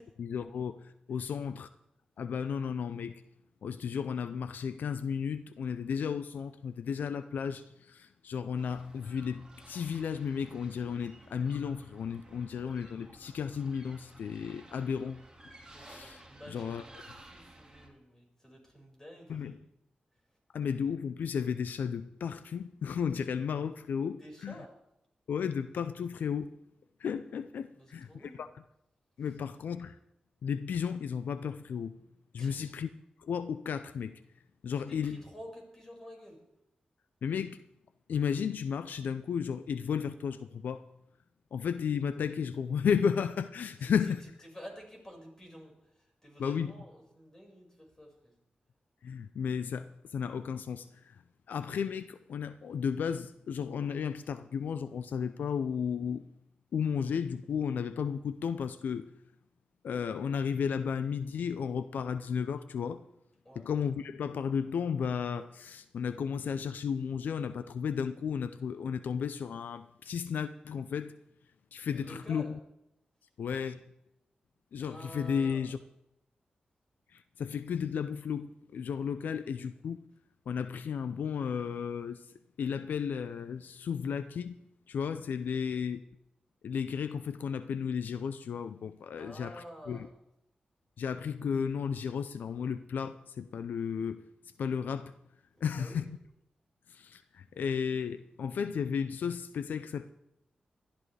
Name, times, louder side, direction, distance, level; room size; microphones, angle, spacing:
voice 1, 0.2-1.7 2.2-3.2 3.6-15.2 15.7-16.8 19.3-19.5 20.5-24.6 25.3-26.5 27.0-28.1 28.4-28.5 29.2-30.0 30.4-32.0 32.3-32.9 33.2-34.2 34.6-35.2 37.2-37.6 38.1-40.8 41.5-44.2 46.4-46.7 49.0-51.2 51.5-56.3 56.7-59.1 59.8-63.0 63.6-71.1 71.7-72.6 73.4-73.8 74.7-75.8 77.1-80.0 80.5-82.3 82.6-84.6 84.9-86.0 86.6-90.1 91.0-94.2 94.6-95.1 95.6-96.2 96.9-100.1, left 7 dB, 90° left, 0.5 m, -34 dB
sound 1, 8.6-17.9, right 2 dB, 20° right, 3.9 m, -54 dB
voice 2, 15.7-19.6 24.2-24.7 27.7-28.4 32.4-32.7 34.9-36.4 43.7-44.1 44.4-48.3 63.4-63.7 71.9-72.5 74.8-75.7 85.7-85.8 89.2-90.1 95.5-96.1, equal, 20° left, 5.3 m, -50 dB
20.0 x 13.0 x 3.3 m
cardioid pair, 75°, 3 cm